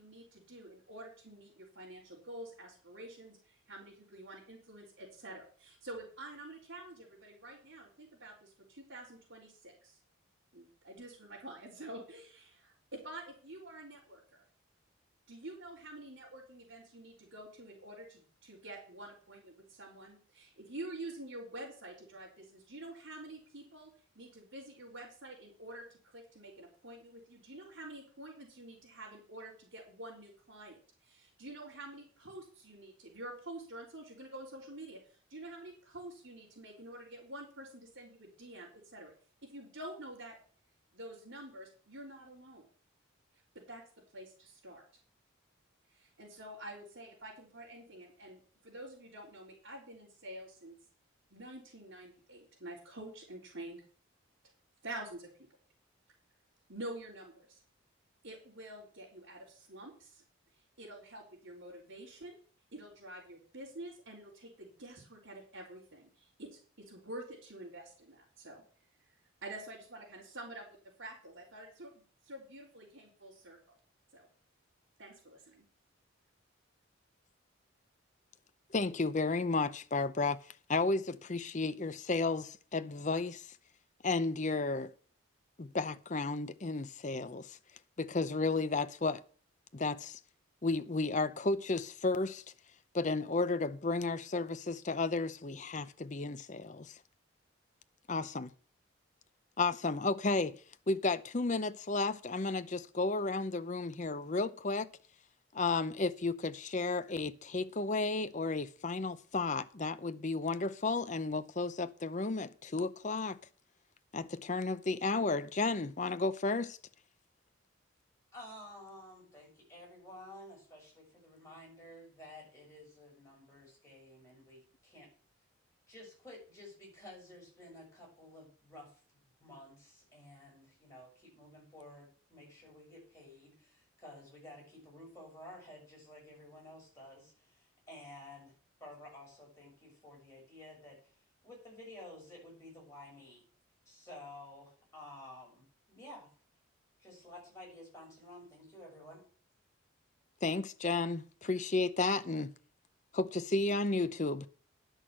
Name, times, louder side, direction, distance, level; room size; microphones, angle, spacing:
voice 1, 0.0-10.0 10.5-14.4 15.3-23.9 24.2-35.0 35.3-39.1 39.4-40.4 40.9-42.6 43.5-43.8 44.1-44.8 45.9-50.7 51.3-53.8 54.8-55.3 56.7-57.6 58.2-60.2 60.8-62.4 62.7-68.6 69.4-70.7 71.0-73.6 74.1-74.3 75.0-75.7, right 1 dB, 65° right, 3.8 m, -48 dB
voice 2, 78.7-80.4 80.7-83.5 84.0-84.9 85.6-87.6 88.0-89.2 89.7-90.2 90.6-92.4 92.9-96.9 98.1-98.5 99.6-100.6 100.9-104.9 105.5-113.4 114.1-116.8 150.4-152.5 153.1-154.5, left 3 dB, 35° left, 0.6 m, -33 dB
voice 3, 118.3-125.1 125.9-143.4 143.8-146.3 147.0-149.3, left 1 dB, 15° left, 6.9 m, -53 dB
11.0 x 6.4 x 7.5 m
head